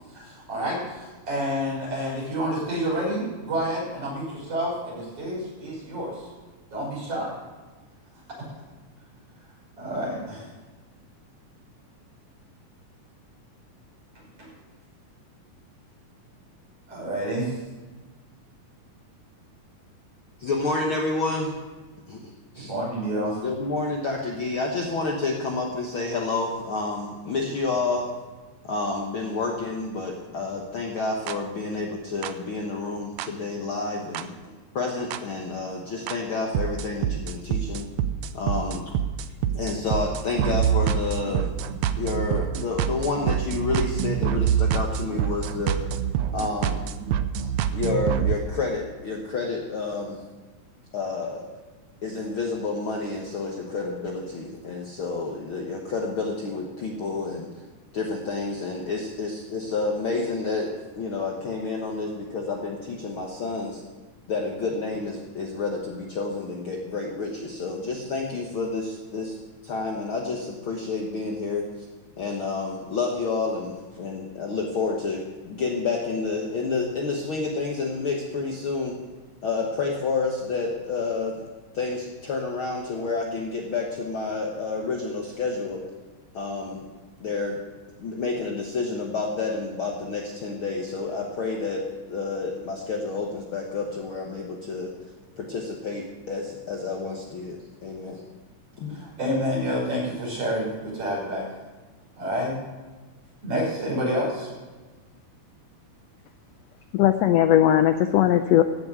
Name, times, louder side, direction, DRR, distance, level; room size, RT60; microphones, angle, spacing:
voice 1, 0.1-6.3 6.7-7.3 9.8-10.5 14.4-14.5 16.9-17.6 22.5-23.4 98.9-101.5 102.2-102.6 103.4-104.5, equal, 45° right, -6 dB, 7.2 m, -29 dB
voice 2, 20.4-21.6 22.1-22.7 23.4-28.1 28.6-34.3 34.7-37.9 38.3-38.9 39.5-41.5 42.0-45.8 46.3-47.0 47.7-50.2 50.9-51.4 52.0-57.5 57.9-63.8 64.3-69.4 69.6-71.7 72.2-79.0 79.4-81.4 81.7-85.8 86.3-86.8 87.2-87.6 88.0-94.9 95.4-98.2 98.8-99.0, left 3 dB, 55° left, 0 dB, 1.6 m, -29 dB
sound 1, 31.3-31.4 32.2-32.3 33.2-33.3 34.2-34.3 35.1-35.2 36.1-36.2 36.6-48.4, right 9 dB, 80° right, 1.8 m, -26 dB
voice 3, 106.9-108.6, left 11 dB, 85° left, 9 dB, 1.4 m, -18 dB
15.5 x 7.4 x 8.0 m, 1.3 s
omnidirectional pair, 3.7 m